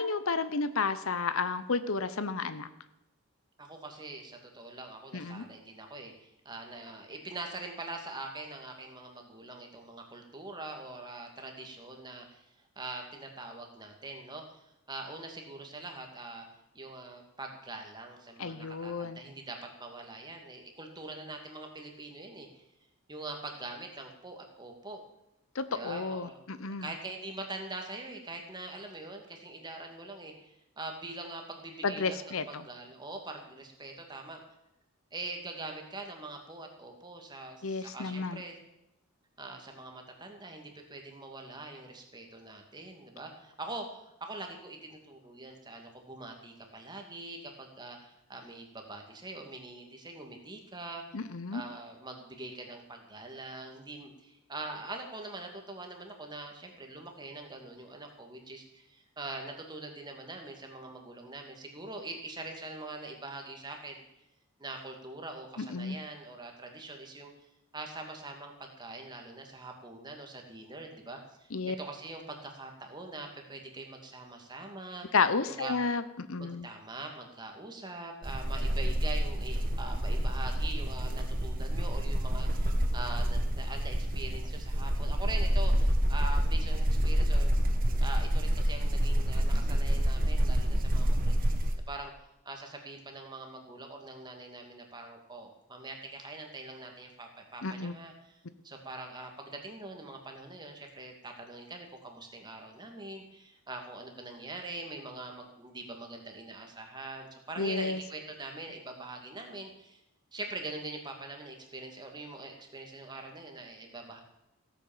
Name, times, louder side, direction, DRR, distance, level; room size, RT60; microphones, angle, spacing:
voice 1, 0.0-2.7 5.1-5.4 18.4-19.2 25.5-26.9 31.8-32.6 37.6-38.4 51.1-51.6 65.6-66.0 71.5-71.8 75.1-76.7 97.6-97.9 107.6-108.0, left 4 dB, 65° left, 13 dB, 0.8 m, -31 dB
voice 2, 3.6-16.5 16.7-22.6 23.1-25.0 25.7-26.4 26.8-34.4 35.1-38.6 39.4-51.2 51.5-64.0 64.6-75.1 75.6-75.8 76.4-87.6 88.0-91.6 91.9-92.1 92.4-110.0 110.3-114.2, right 2 dB, 20° right, 3 dB, 2.3 m, -43 dB
Wing Flap Flutter, 78.2-91.7, equal, 40° right, 1.6 m, -28 dB
16.5 x 9.1 x 7.3 m, 0.87 s
head